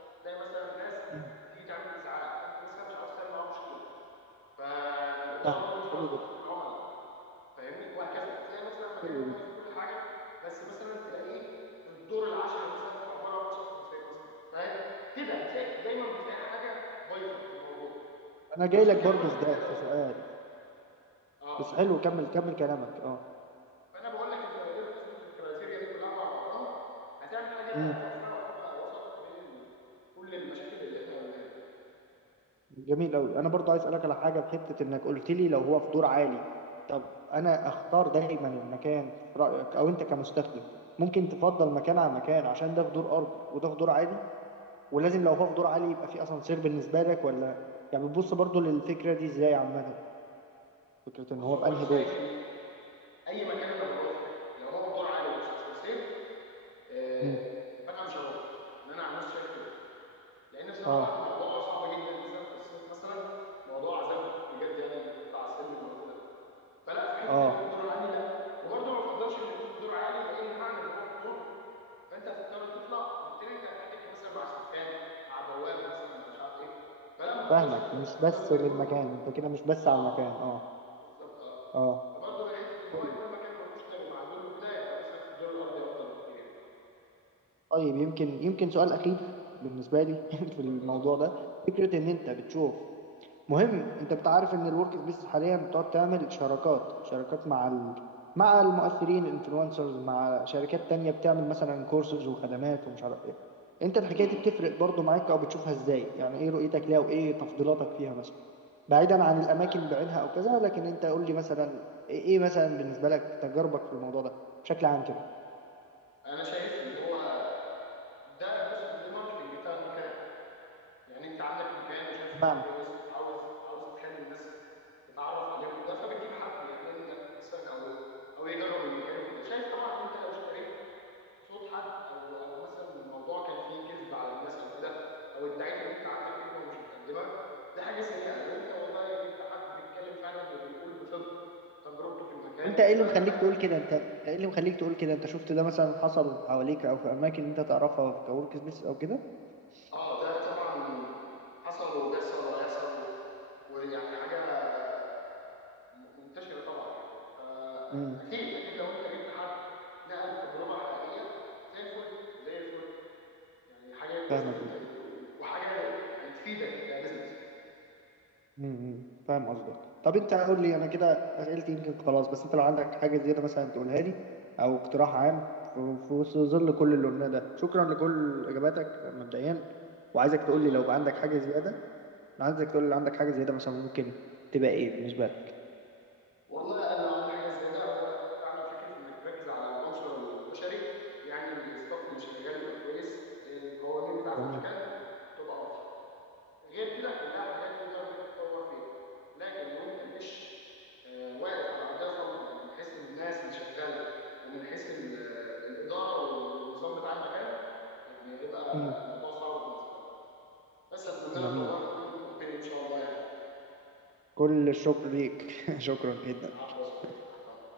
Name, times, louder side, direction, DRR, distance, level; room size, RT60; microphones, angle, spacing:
voice 1, 0.2-0.9 1.5-3.8 4.6-6.8 7.6-10.0 10.4-11.4 11.9-14.1 14.5-14.7 15.1-16.8 17.1-17.9 18.7-19.8 21.4-21.6 23.9-26.7 27.2-29.6 30.2-31.5 51.3-52.3 53.3-54.3 54.6-56.0 56.9-57.4 57.9-58.4 58.8-59.7 60.5-63.2 63.7-66.1 66.9-68.2 68.6-71.4 72.1-74.9 75.3-76.7 77.2-78.0 78.3-78.8 79.8-80.1 81.2-81.6 82.1-86.4 90.6-91.0 104.1-104.3 109.6-109.8 116.2-117.6 118.3-120.1 121.1-124.5 125.2-128.0 128.4-130.6 131.5-134.9 135.3-137.3 137.7-141.3 141.8-143.6 149.9-151.3 151.6-153.1 153.7-155.2 155.9-157.0 157.4-159.5 160.1-161.3 161.7-162.1 162.4-162.8 163.7-167.2 180.5-181.2 186.5-190.8 191.2-193.1 193.4-194.8 195.4-195.8 196.6-198.8 199.3-200.5 201.0-204.0 204.4-207.5 208.1-210.0 210.9-213.1 216.4-217.6, left 1 dB, 50° left, -4 dB, 2.2 m, -37 dB
voice 2, 9.0-9.3 18.5-20.1 21.7-23.2 27.7-27.9 32.8-36.4 36.9-40.6 41.0-44.2 44.9-47.6 47.9-49.9 51.1-52.0 57.2-57.4 60.9-61.1 67.3-67.5 77.5-80.6 81.7-82.0 82.9-83.1 87.7-89.2 89.6-91.3 91.6-92.7 93.5-96.8 97.1-97.9 98.4-103.3 103.8-108.2 108.9-111.8 112.1-114.3 114.6-115.2 122.4-122.6 142.6-149.2 157.9-158.2 164.3-164.7 168.6-169.0 169.3-169.7 170.0-174.1 174.6-175.4 175.8-179.6 180.1-181.7 182.4-184.1 184.5-185.3 194.3-194.6 208.7-208.9 211.4-211.7 214.4-216.5, right 4 dB, 35° right, 9 dB, 0.4 m, -28 dB
15.0 x 9.8 x 4.3 m, 2.9 s
head